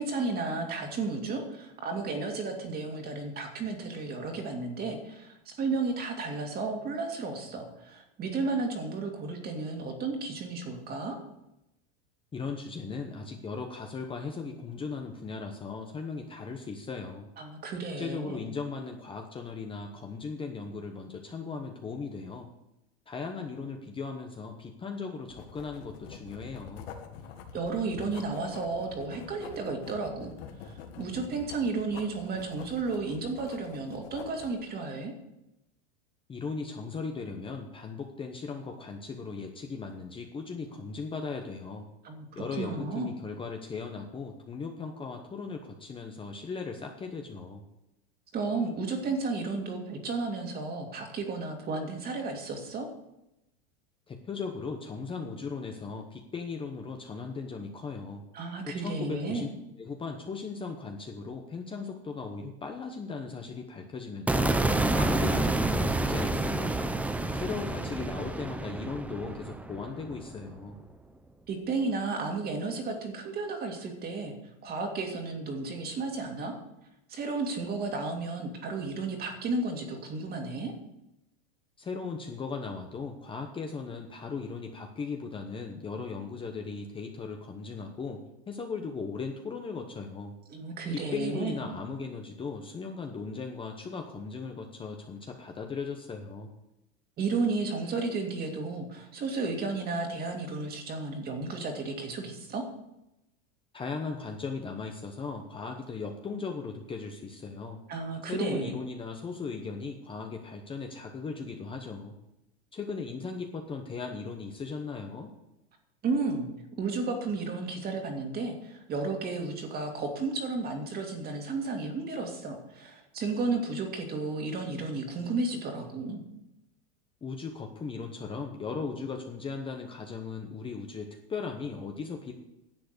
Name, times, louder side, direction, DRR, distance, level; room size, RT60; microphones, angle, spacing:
voice 1, 0.0-11.2 17.4-18.5 27.5-30.3 30.6-35.1 42.0-43.1 48.3-52.9 58.3-59.5 71.5-74.3 74.6-76.5 77.1-80.7 90.5-91.6 97.2-102.6 107.9-108.8 116.0-116.5 116.8-126.2, right 3 dB, 30° right, 3 dB, 2.3 m, -33 dB
voice 2, 12.3-17.3 18.0-22.5 23.1-26.9 36.3-41.9 42.4-47.6 54.1-58.2 58.6-59.5 59.8-64.6 64.9-66.8 67.3-70.8 81.8-88.2 88.5-90.4 90.9-96.5 103.7-107.8 108.2-112.2 112.7-115.3 127.2-132.3, left 4 dB, 15° left, 3 dB, 1.0 m, -37 dB
Writing, 25.3-34.6, left 7 dB, 75° left, 1.8 m, -46 dB
sound 1, 64.3-70.5, right 2 dB, 5° right, 0.5 m, -29 dB
10.5 x 7.7 x 6.7 m, 0.89 s
supercardioid pair, 145°, 32 cm